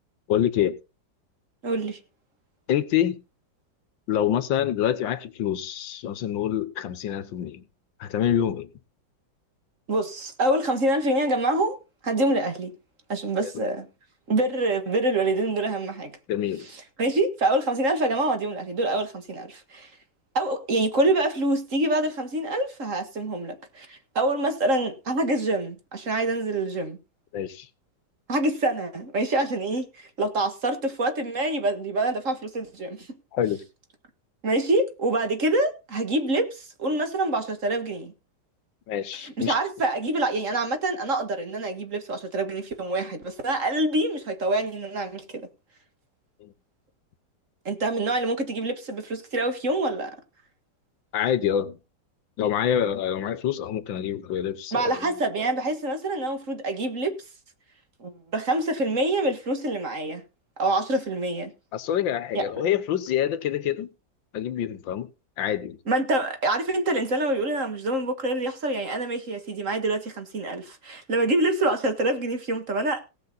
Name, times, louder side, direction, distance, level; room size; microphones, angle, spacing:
voice 1, 0.3-0.8 2.7-3.2 4.1-7.6 8.0-8.7 16.3-16.7 27.3-27.7 33.3-33.6 38.9-39.6 46.4-46.5 51.1-51.8 52.4-55.1 61.7-63.9 64.3-65.1 65.4-65.8, left 10 dB, 85° left, 1.7 m, -26 dB
voice 2, 1.6-2.0 9.9-11.8 12.0-12.7 13.1-13.9 14.3-16.1 17.0-19.9 20.4-27.0 28.3-33.1 34.4-38.1 39.2-45.5 47.7-50.2 54.7-57.2 58.0-60.2 60.6-61.5 62.3-62.5 65.9-73.0, right 2 dB, 45° right, 1.9 m, -26 dB
17.5 x 7.6 x 4.0 m
omnidirectional pair, 2.0 m